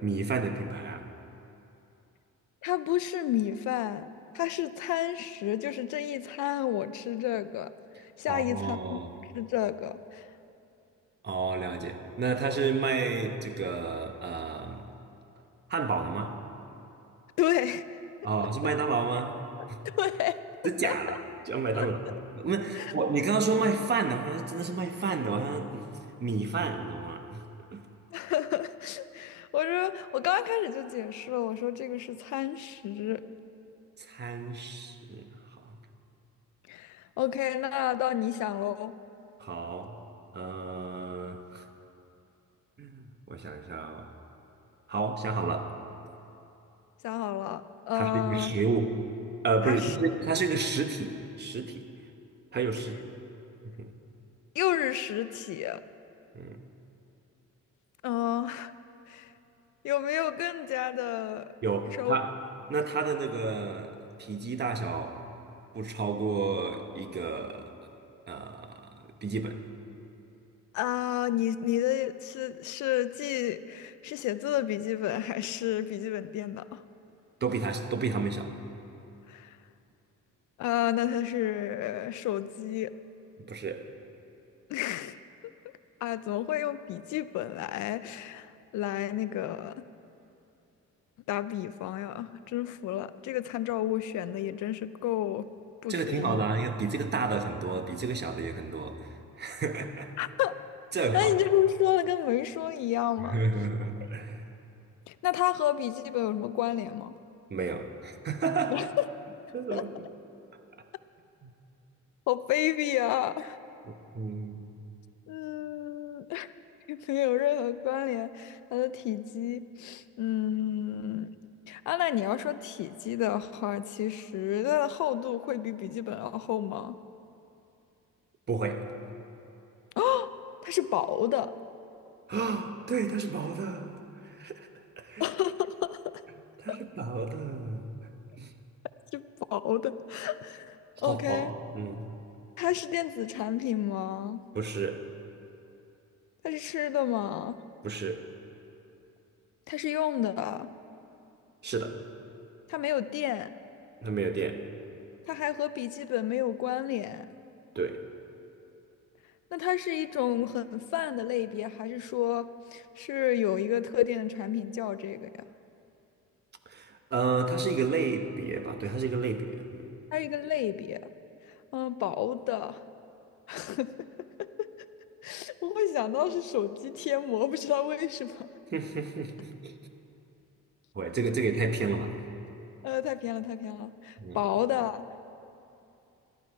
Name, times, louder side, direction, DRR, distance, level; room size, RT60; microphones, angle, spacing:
voice 1, 0.0-1.1 8.3-9.1 11.2-14.9 15.7-16.4 18.2-19.4 19.7-19.8 20.6-22.0 22.3-25.8 26.2-27.4 27.7-27.8 34.0-35.3 35.7-35.8 39.4-40.0 40.3-41.7 42.8-44.1 44.9-45.7 47.9-48.9 49.4-51.9 52.5-53.1 53.6-53.9 56.3-56.6 61.6-62.3 62.7-63.9 64.2-65.2 65.7-67.7 68.3-69.6 77.4-78.5 83.4-83.8 95.9-100.1 100.9-101.3 103.3-104.4 107.5-108.8 109.5-110.0 111.4-111.5 113.9-114.7 128.5-128.9 132.3-134.0 134.2-134.7 135.0-135.3 136.6-137.8 138.4-138.5 141.0-142.1 144.5-145.0 147.8-148.3 151.6-152.0 154.0-154.6 157.7-158.0 166.7-169.8 178.7-179.8 180.9-182.1 184.2-184.4, right 4 dB, 35° right, 8 dB, 1.0 m, -31 dB
voice 2, 2.6-7.7 8.2-10.3 17.4-18.0 18.4-18.5 19.8-20.4 20.8-20.9 21.7-22.2 22.7-22.9 28.1-33.2 36.7-38.9 47.0-48.5 49.6-49.9 54.6-55.8 58.0-58.7 59.1-59.3 59.8-61.5 61.9-62.2 70.7-76.8 79.3-79.6 80.6-82.9 84.7-85.2 86.0-89.8 91.3-95.5 95.8-96.4 100.2-100.6 101.1-103.4 105.1-107.2 108.7-109.1 109.7-109.8 112.3-113.6 115.3-116.5 116.9-121.3 121.7-127.0 130.0-130.3 130.6-131.5 135.2-136.2 136.7-136.8 139.1-139.3 139.5-140.8 141.0-141.5 142.6-144.4 146.4-147.5 149.7-150.7 152.7-153.5 155.3-157.3 159.5-165.3 170.1-171.0 171.7-172.8 173.5-173.9 174.4-174.7 175.2-178.5 182.8-185.2, left 13 dB, 75° left, 15 dB, 0.5 m, -30 dB
14.0 x 11.5 x 4.7 m, 2.7 s
cardioid pair, 90°, 30 cm